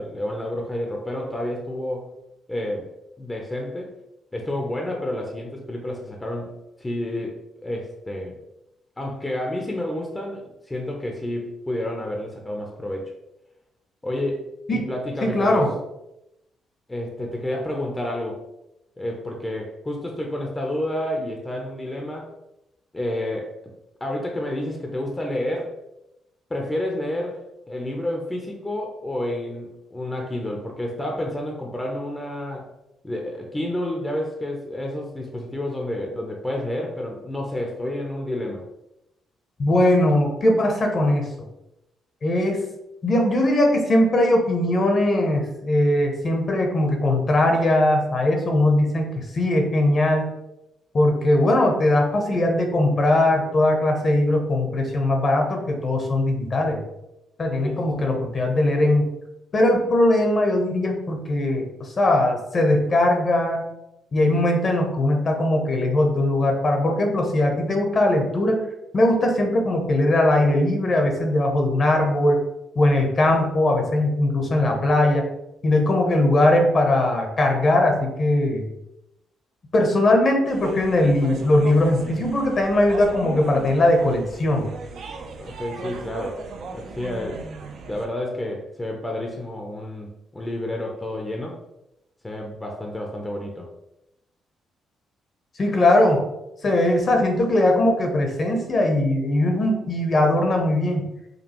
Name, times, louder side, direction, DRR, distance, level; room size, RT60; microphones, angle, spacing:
voice 1, 0.0-2.1 2.5-2.9 3.2-3.9 4.3-7.4 7.6-8.3 9.0-13.1 14.0-15.6 16.9-18.4 19.0-22.3 22.9-23.6 24.0-25.7 26.5-32.7 33.0-38.6 57.6-58.1 85.4-86.5 86.7-87.5 87.9-91.6 92.2-93.7, left 1 dB, 15° left, 1 dB, 0.6 m, -30 dB
voice 2, 15.2-15.7 39.6-41.3 42.2-42.6 43.0-50.3 50.9-56.8 57.4-59.1 59.5-63.7 64.1-68.6 68.9-72.4 72.7-75.3 75.6-78.6 79.7-84.7 95.6-96.2 96.6-101.1, left 1 dB, 40° left, 3 dB, 0.9 m, -20 dB
sound 1, 80.5-88.1, right 4 dB, 65° right, 0.6 m, -37 dB
5.2 x 2.3 x 3.0 m, 0.87 s
cardioid pair, 90°, 0 cm